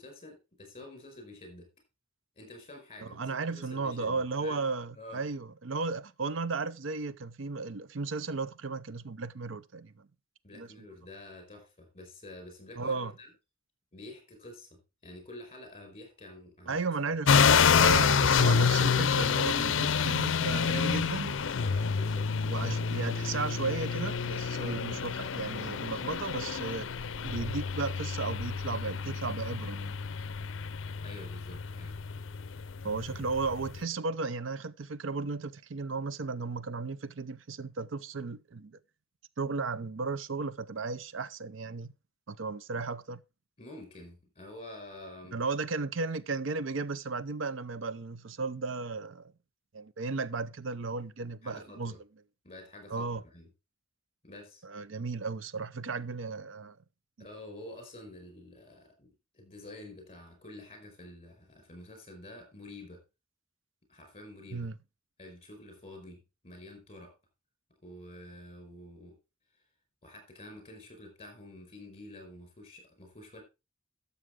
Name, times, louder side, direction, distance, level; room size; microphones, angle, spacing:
voice 1, 0.0-1.7 2.3-4.6 4.9-5.2 10.4-13.3 13.9-17.0 21.5-22.3 24.5-24.9 31.0-32.0 43.6-45.4 51.4-52.0 52.4-53.5 54.2-54.6 57.2-63.0 63.9-64.7 65.2-67.1 67.8-69.2 70.0-73.4, left 1 dB, 30° left, 4.9 m, -48 dB
voice 2, 3.0-10.1 10.5-10.9 12.8-13.1 16.7-17.5 17.8-21.4 22.3-26.9 27.2-30.0 32.8-38.8 39.4-41.9 42.3-43.2 45.3-49.3 49.7-51.9 52.9-53.2 54.6-56.8 64.5-64.7, right 4 dB, 75° right, 0.7 m, -35 dB
sound 1, 17.3-33.8, left 6 dB, 70° left, 0.5 m, -28 dB
12.5 x 7.1 x 3.7 m
head